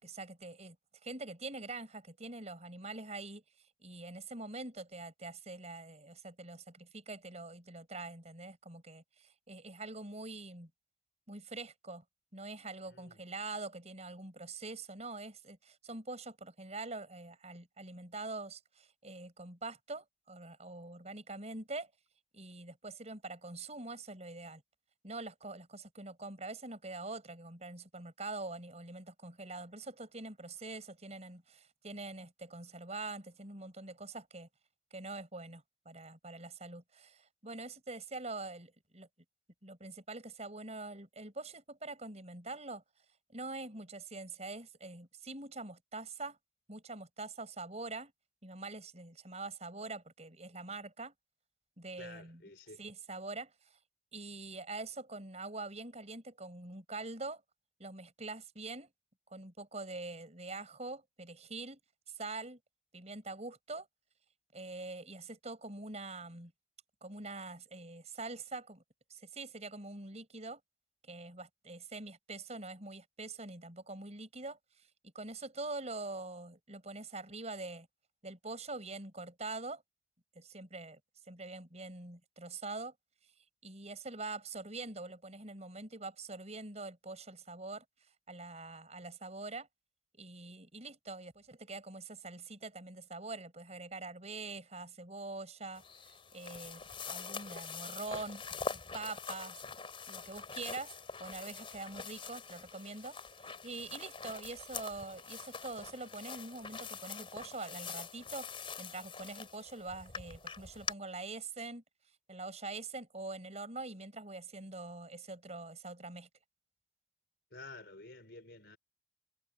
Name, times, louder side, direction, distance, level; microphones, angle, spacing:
voice 1, 0.0-0.8 1.0-3.4 3.8-10.7 11.3-12.0 12.3-21.9 22.3-24.6 25.0-34.5 34.9-39.1 39.6-42.8 43.3-46.4 46.7-48.1 48.4-51.1 51.8-52.4 52.8-53.8 54.1-57.4 57.8-58.9 59.3-61.8 62.1-62.6 62.9-63.9 64.5-66.5 67.0-68.8 69.1-70.6 71.0-74.6 75.1-77.9 78.2-79.8 80.4-81.0 81.3-82.9 83.6-87.8 88.3-89.7 90.1-98.4 98.7-99.6 100.1-103.2 103.6-108.5 108.8-111.8 112.3-116.3, right 3 dB, 40° right, 5.9 m, -44 dB
voice 2, 12.9-13.2 52.0-52.8 117.5-118.8, left 3 dB, 65° left, 4.9 m, -51 dB
sound 1, 95.8-110.9, left 5 dB, 30° left, 3.8 m, -44 dB
head